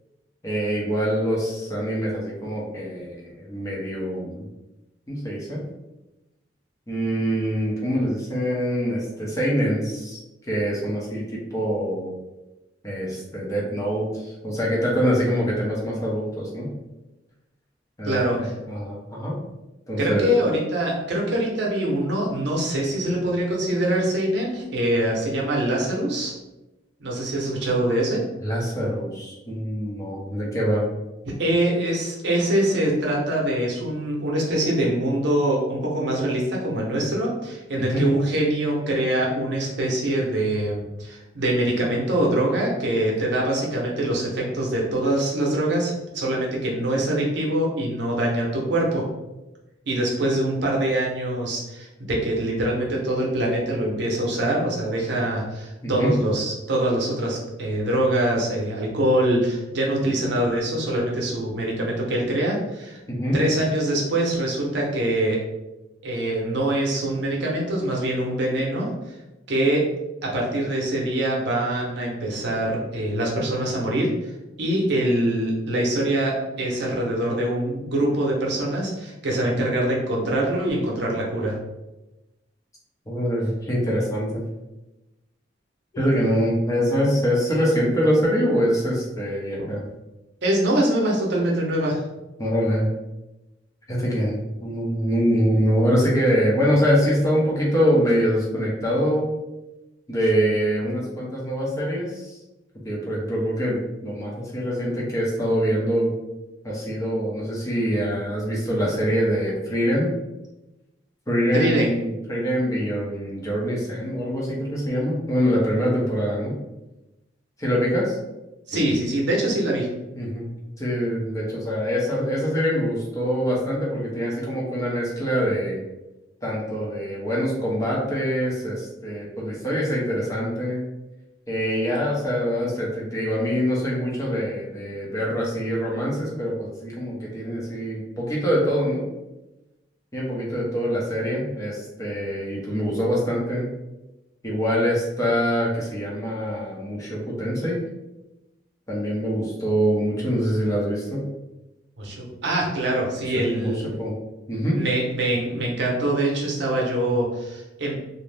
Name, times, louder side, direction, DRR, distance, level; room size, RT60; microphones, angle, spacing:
voice 1, 0.4-4.5 5.1-5.6 6.9-10.2 10.5-12.1 12.8-16.7 18.0-19.4 19.9-20.3 28.4-30.9 37.8-38.1 55.8-56.2 63.1-63.4 83.1-84.4 85.9-89.8 92.4-92.9 93.9-99.3 100.1-102.4 102.8-106.1 106.6-110.1 111.3-116.6 117.6-118.2 120.2-120.5 120.8-125.8 126.4-130.9 131.5-139.0 140.1-143.7 144.4-147.8 148.9-151.3 153.2-154.2 154.5-154.8, equal, 20° left, -4 dB, 0.7 m, -24 dB
voice 2, 18.0-18.5 20.0-26.3 27.0-28.2 31.2-49.0 49.9-63.0 63.3-65.4 66.0-68.9 69.5-69.8 70.2-74.3 74.6-81.6 90.4-92.0 111.5-111.9 118.7-119.9 152.0-153.8 154.7-158.0, right 1 dB, 65° right, -2 dB, 0.7 m, -24 dB
2.6 x 2.0 x 3.2 m, 0.99 s
head